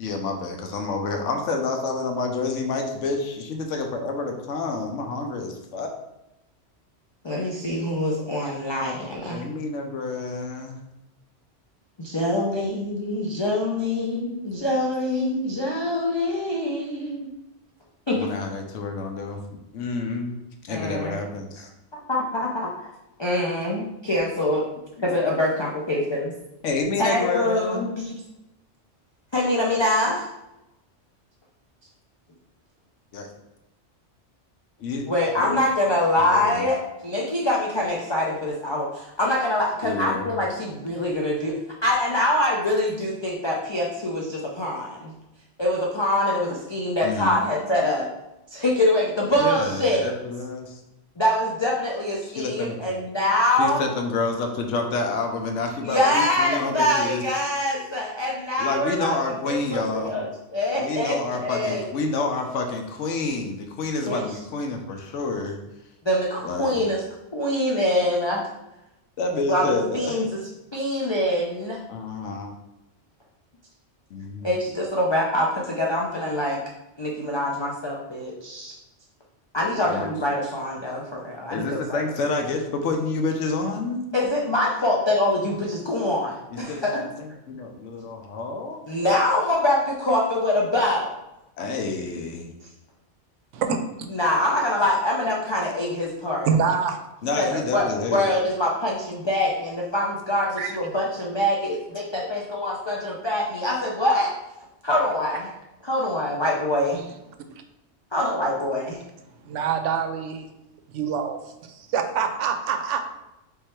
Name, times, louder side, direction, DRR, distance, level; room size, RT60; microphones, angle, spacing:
voice 1, 0.0-5.9 9.3-10.8 18.1-19.4 19.7-20.4 20.6-21.7 26.6-27.9 33.1-33.3 34.8-35.0 35.4-35.6 36.3-36.7 39.8-40.4 47.0-47.4 49.4-50.8 52.2-52.8 53.6-57.2 58.6-60.2 60.7-65.6 66.4-66.8 69.2-70.3 71.9-72.6 74.1-74.5 79.8-80.1 81.5-84.1 86.5-88.8 91.6-92.5 97.2-98.3 102.2-102.3, left 3 dB, 85° left, 3 dB, 1.0 m, -28 dB
voice 2, 7.2-9.4 12.0-17.3 18.1-18.3 20.7-21.2 21.9-22.9 23.2-24.6 25.0-26.3 27.0-28.1 29.3-30.3 35.1-45.1 45.6-48.1 48.5-50.1 51.2-53.8 55.8-61.9 64.0-64.2 66.0-67.0 67.3-68.4 69.5-70.4 70.7-71.8 74.4-76.6 77.0-78.8 79.5-82.0 84.1-87.0 88.9-91.1 94.1-96.5 97.4-104.3 104.8-105.5 105.8-107.0 108.1-109.0, left 1 dB, 40° left, -3 dB, 0.4 m, -24 dB
voice 3, 96.4-97.0 100.6-100.8 109.4-110.5 110.9-113.0, right 6 dB, 80° right, 6 dB, 0.9 m, -25 dB
3.6 x 3.2 x 4.4 m, 0.93 s
omnidirectional pair, 1.2 m